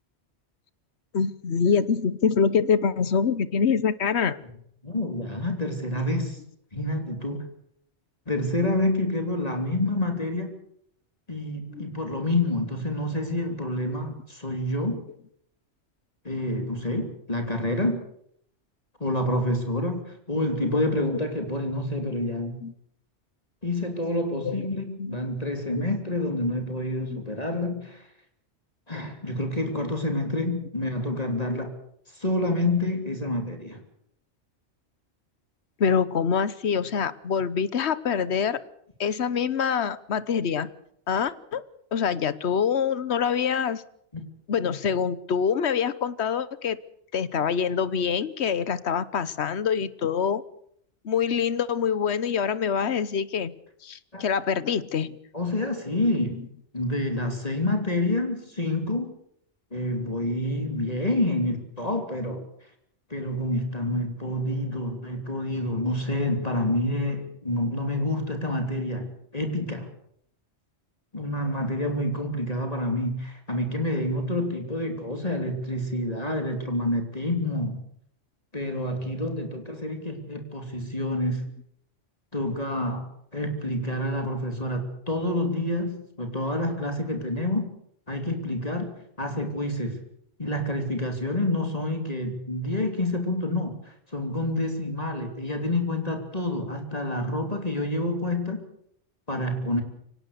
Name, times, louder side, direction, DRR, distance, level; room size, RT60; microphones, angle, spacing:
voice 1, 1.1-4.4 11.7-11.8 20.6-20.7 22.6-22.7 24.3-24.7 25.0-25.2 35.8-38.6 39.0-40.7 41.1-41.6 41.9-43.8 44.5-46.8 47.1-50.4 51.0-53.5 53.8-55.1, left 6 dB, 65° left, 16 dB, 1.3 m, -25 dB
voice 2, 4.8-6.4 6.7-7.5 8.3-10.5 11.3-15.0 16.2-18.0 19.0-22.6 23.6-28.1 28.9-31.7 32.1-33.8 44.1-44.2 54.1-54.2 55.3-56.4 56.7-59.1 59.7-62.4 63.1-69.9 71.1-77.8 78.5-81.5 82.3-87.7 88.1-90.0 90.4-98.6 99.3-99.8, left 1 dB, 35° left, 4 dB, 3.2 m, -28 dB
24.5 x 18.5 x 6.8 m, 0.69 s
omnidirectional pair, 1.2 m